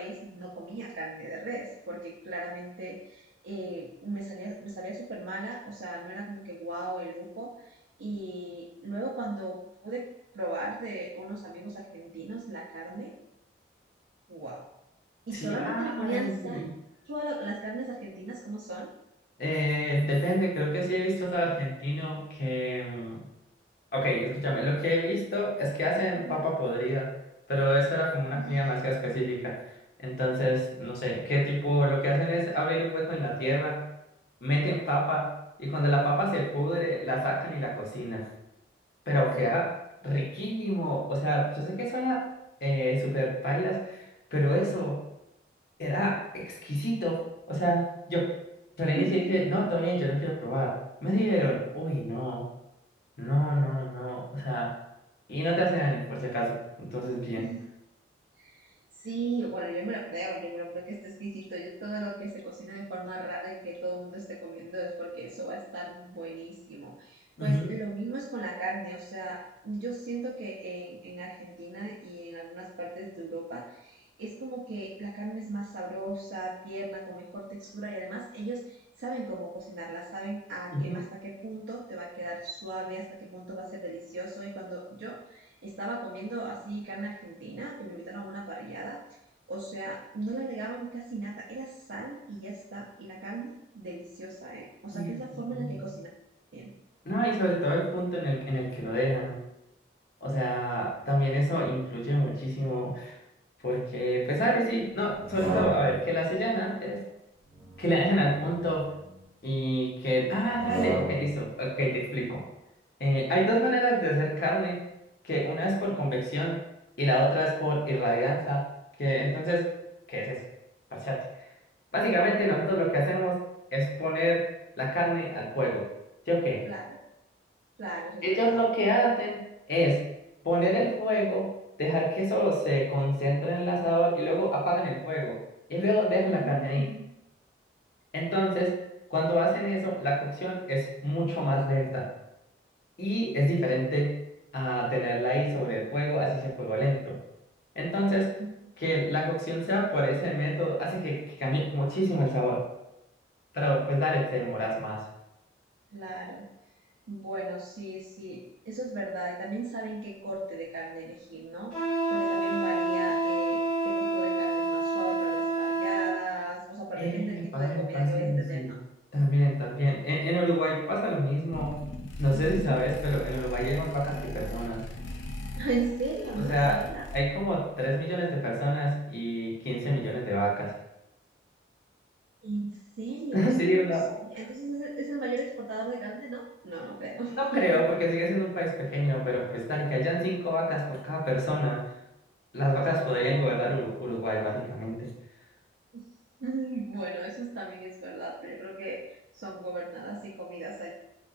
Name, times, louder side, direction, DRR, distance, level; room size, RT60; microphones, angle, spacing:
voice 1, 0.0-9.6 9.8-10.0 10.3-13.1 14.3-14.7 15.3-16.7 17.1-18.9 26.2-26.3 28.3-28.6 39.3-39.5 49.0-49.4 57.4-57.6 58.4-58.7 59.0-89.0 89.5-96.1 96.5-96.7 113.4-113.7 126.7-127.0 127.8-128.6 136.3-137.1 148.4-148.7 154.4-154.8 155.9-156.5 157.1-161.7 162.1-168.8 172.3-172.8 175.6-177.0 182.4-187.8 192.7-193.7 195.9-196.0 196.4-199.0 199.3-200.9, right 2 dB, 80° right, -5 dB, 0.4 m, -37 dB
voice 2, 15.3-16.6 19.4-23.2 23.9-27.1 27.5-29.6 30.0-33.8 34.4-38.2 39.1-42.3 42.6-44.0 44.3-45.0 45.8-48.3 48.8-52.5 53.2-54.7 55.3-57.5 67.4-67.7 80.7-81.0 94.9-95.2 95.5-95.9 97.0-99.4 100.2-103.2 103.6-107.0 107.8-108.9 109.4-112.4 113.0-114.8 115.2-116.6 117.0-118.7 119.0-119.7 120.1-120.4 120.9-121.3 121.9-123.4 123.7-124.5 124.8-125.9 126.3-126.6 128.2-129.4 129.7-130.0 130.4-131.5 131.8-135.4 135.7-136.9 138.1-138.8 139.1-142.1 143.0-144.2 144.5-147.2 147.7-148.3 148.8-152.6 153.5-155.1 167.0-168.7 169.1-174.8 176.4-176.8 177.1-180.7 183.3-184.0 187.4-191.9 192.5-195.1, equal, 55° left, -2 dB, 0.8 m, -28 dB
sound 1, 105.1-106.2 107.5-109.1 110.4-111.5, right 2 dB, 25° right, 0.7 m, -34 dB
Wind instrument woodwind instrument, 161.7-166.2, right 2 dB, 5° left, 0.7 m, -28 dB
sound 2, 171.5-177.6, left 1 dB, 80° left, 0.3 m, -39 dB
3.8 x 2.2 x 2.4 m, 0.86 s
head